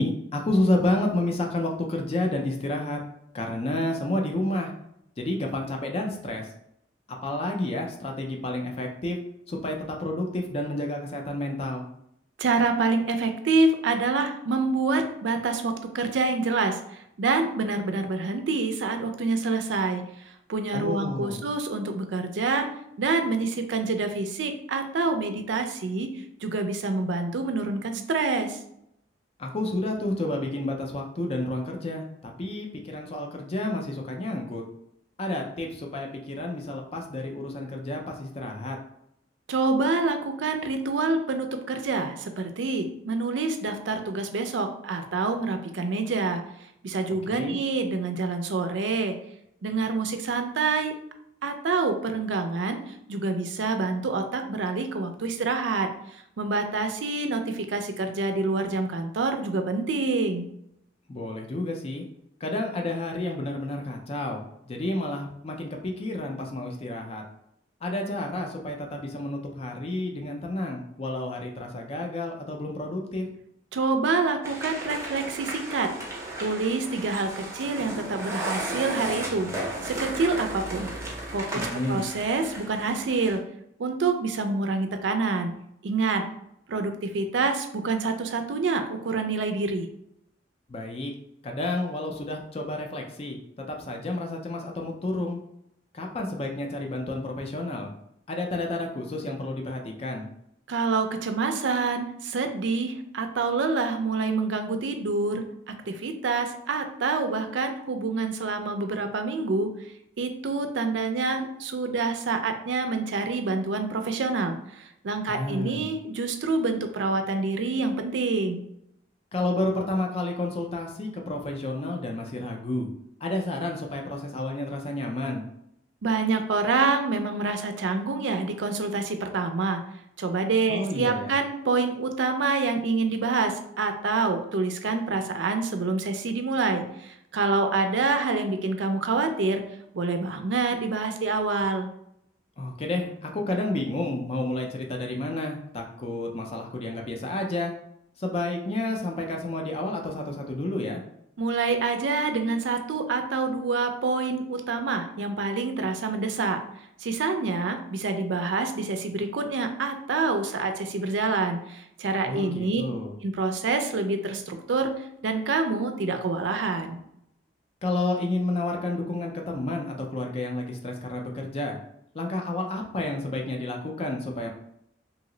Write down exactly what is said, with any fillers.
Aku susah banget memisahkan waktu kerja dan istirahat karena semua di rumah. Jadi gampang capek dan stres. Apalagi ya strategi paling efektif supaya tetap produktif dan menjaga kesehatan mental. Cara paling efektif adalah membuat batas waktu kerja yang jelas dan benar-benar berhenti saat waktunya selesai. Punya ruang Oh, khusus untuk bekerja dan menyisipkan jeda fisik atau meditasi juga bisa membantu menurunkan stres. aku sudah tuh coba bikin batas waktu dan ruang kerja, tapi pikiran soal kerja masih suka nyangkut. Ada tips supaya pikiran bisa lepas dari urusan kerja pas istirahat? Coba lakukan ritual penutup kerja seperti menulis daftar tugas besok atau merapikan meja. Bisa juga Oke. nih dengan jalan sore, dengar musik santai, atau perenggangan juga bisa bantu otak beralih ke waktu istirahat. Membatasi notifikasi kerja di luar jam kantor juga penting. Boleh juga sih. Kadang ada hari yang benar-benar kacau, jadi malah makin kepikiran pas mau istirahat. Ada cara supaya tetap bisa menutup hari dengan tenang, walau hari terasa gagal atau belum produktif. Coba lakukan refleksi singkat. Tulis tiga hal kecil yang tetap berhasil hari itu, sekecil apapun. Fokus ke Mm-mm. proses, bukan hasil, untuk bisa mengurangi tekanan. Ingat, produktivitas bukan satu-satunya ukuran nilai diri. Baik, kadang walau sudah coba refleksi, tetap saja merasa cemas atau mood turun. Kapan sebaiknya cari bantuan profesional? Ada tanda-tanda khusus yang perlu diperhatikan? Kalau kecemasan, sedih, atau lelah mulai mengganggu tidur, aktivitas, atau bahkan hubungan selama beberapa minggu, itu tandanya sudah saatnya mencari bantuan profesional. Langkah Ah. ini justru bentuk perawatan diri yang penting. Kalau baru pertama kali konsultasi ke profesional dan masih ragu, ada saran supaya proses awalnya terasa nyaman? Banyak orang memang merasa canggung ya di konsultasi pertama. Coba deh Oh iya ya. siapkan poin utama yang ingin dibahas atau tuliskan perasaan sebelum sesi dimulai. Kalau ada hal yang bikin kamu khawatir, boleh banget dibahas di awal. Oke deh, aku kadang bingung mau mulai cerita dari mana. Takut masalahku dianggap biasa aja. Sebaiknya sampaikan semua di awal atau satu-satu dulu ya. Mulai aja dengan satu atau dua poin utama yang paling terasa mendesak. Sisanya bisa dibahas di sesi berikutnya atau saat sesi berjalan. Cara Oh gitu. ini bikin proses lebih terstruktur dan kamu tidak kewalahan. Kalau ingin menawarkan dukungan ke teman atau keluarga yang lagi stres karena bekerja, langkah awal apa yang sebaiknya dilakukan supaya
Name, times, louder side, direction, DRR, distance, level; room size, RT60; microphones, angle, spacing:
voice 1, 0.0-3.0 3.3-4.7 5.2-6.5 7.1-9.2 9.5-11.8 20.7-21.5 29.4-34.6 35.2-38.8 47.3-47.6 61.1-62.0 62.4-67.2 67.8-73.3 81.5-82.1 90.7-91.1 91.4-93.4 93.7-95.4 95.9-97.9 98.3-100.3 115.2-115.9 119.3-122.9 123.2-125.5 130.7-131.3 142.6-147.7 148.2-151.0 162.2-163.1 167.8-171.8 172.1-174.5, left 2 dB, 35° left, 2 dB, 0.4 m, -30 dB
voice 2, 12.4-20.0 20.5-22.7 23.0-26.1 26.4-28.6 39.5-46.4 46.8-49.2 49.6-50.9 51.4-52.8 53.1-55.9 56.4-60.5 73.7-75.9 76.4-80.9 81.3-81.6 81.9-83.4 83.8-85.6 85.8-86.3 86.7-89.9 100.7-109.7 110.2-118.6 126.0-129.9 130.2-139.6 139.9-141.9 151.4-156.6 157.0-162.8 163.2-164.9 165.2-167.0, right 3 dB, 75° right, 6 dB, 0.4 m, -27 dB
sound 1, 74.4-83.4, right 1 dB, 15° right, 0.6 m, -35 dB
2.8 x 2.0 x 3.7 m, 0.75 s
head